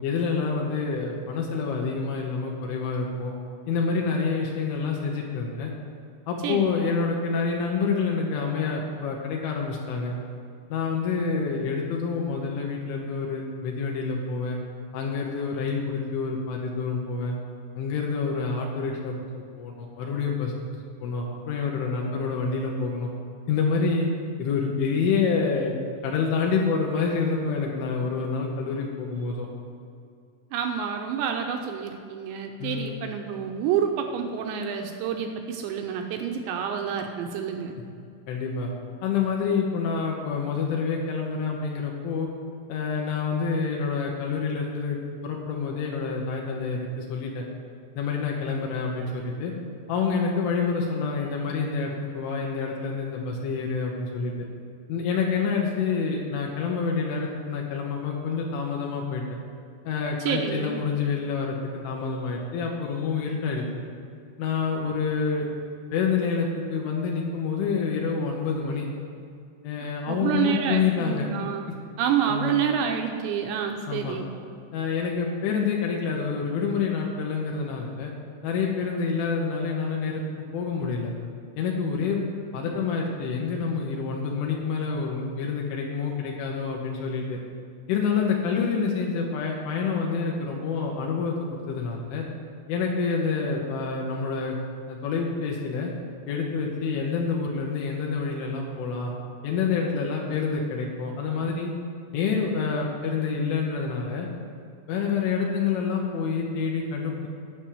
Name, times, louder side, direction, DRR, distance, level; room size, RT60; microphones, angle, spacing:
voice 1, 0.0-3.3 3.7-5.7 6.3-10.1 10.7-14.6 14.9-17.3 17.8-19.2 19.6-23.1 23.5-24.1 24.4-25.7 26.0-29.5 32.6-33.0 38.3-38.7 39.0-42.3 42.7-47.4 48.0-49.5 49.9-54.3 54.9-59.2 59.9-61.6 61.8-63.7 64.4-65.5 65.9-68.9 69.6-71.3 72.3-72.5 73.9-74.2 74.7-78.1 78.4-80.2 80.5-81.1 81.6-82.2 82.5-87.4 87.9-92.3 92.7-94.6 94.9-95.9 96.3-99.1 99.4-101.7 102.1-104.3 104.9-107.3, left 5 dB, 75° left, -1 dB, 3.2 m, -27 dB
voice 2, 6.4-6.9 30.5-37.8 60.2-60.8 70.1-71.7 72.0-74.2, right 8 dB, 85° right, 4 dB, 2.6 m, -28 dB
10.0 x 6.1 x 8.4 m, 2.3 s
omnidirectional pair, 5.7 m